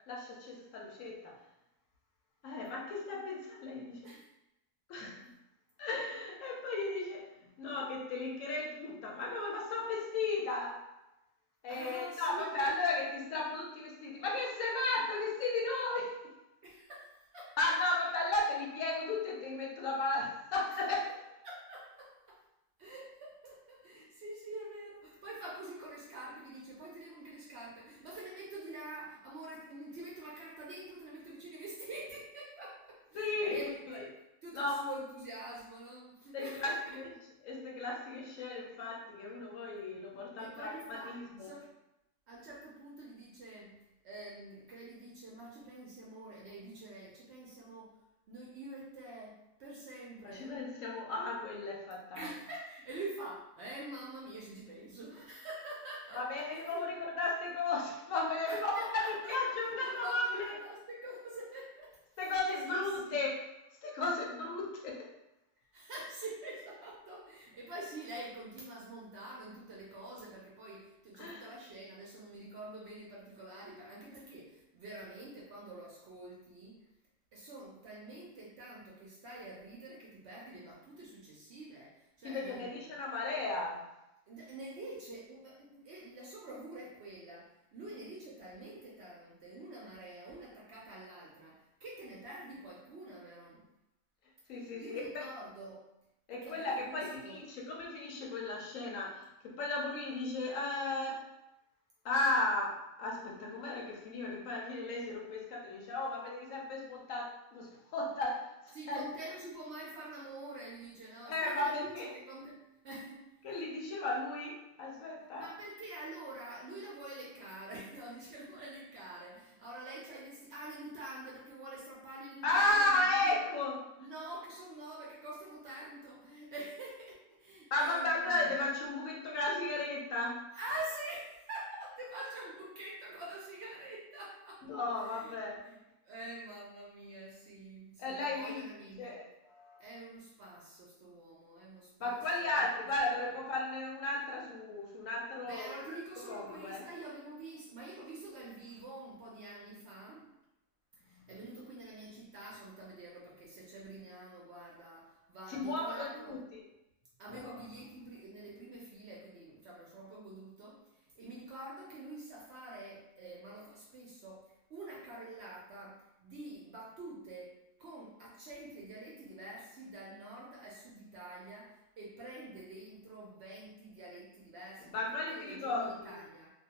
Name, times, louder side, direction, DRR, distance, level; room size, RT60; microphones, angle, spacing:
voice 1, 0.1-1.4 2.4-4.1 4.9-5.3 5.8-10.8 11.6-16.1 17.6-21.1 33.1-34.0 34.5-34.8 36.3-37.1 37.4-41.5 50.2-52.3 56.1-60.6 62.2-63.4 63.8-65.1 71.2-71.4 82.2-83.8 94.5-95.2 96.3-101.2 102.0-109.0 111.3-112.1 113.4-115.5 122.4-123.9 127.7-130.5 134.6-135.6 138.0-138.6 139.0-139.8 142.0-146.0 146.3-146.8 151.1-151.3 155.5-156.6 157.3-157.6 174.9-176.2, left 2 dB, 70° left, -1 dB, 0.9 m, -35 dB
voice 2, 11.7-12.9 16.6-17.6 21.4-22.4 22.8-34.1 34.4-37.0 40.4-41.1 41.4-41.7 42.3-48.0 48.3-50.5 52.1-56.9 58.4-59.5 59.8-62.0 62.6-63.2 65.7-76.8 77.3-82.9 84.3-93.7 94.5-95.8 96.3-97.4 108.7-113.4 115.3-123.4 124.0-128.6 130.5-134.7 135.0-135.3 135.6-135.8 136.1-139.2 139.8-142.7 145.4-150.3 151.0-156.4 157.2-167.5 167.8-176.5, right 2 dB, 65° right, -4 dB, 0.7 m, -47 dB
2.4 x 2.2 x 2.8 m, 0.90 s
omnidirectional pair, 1.5 m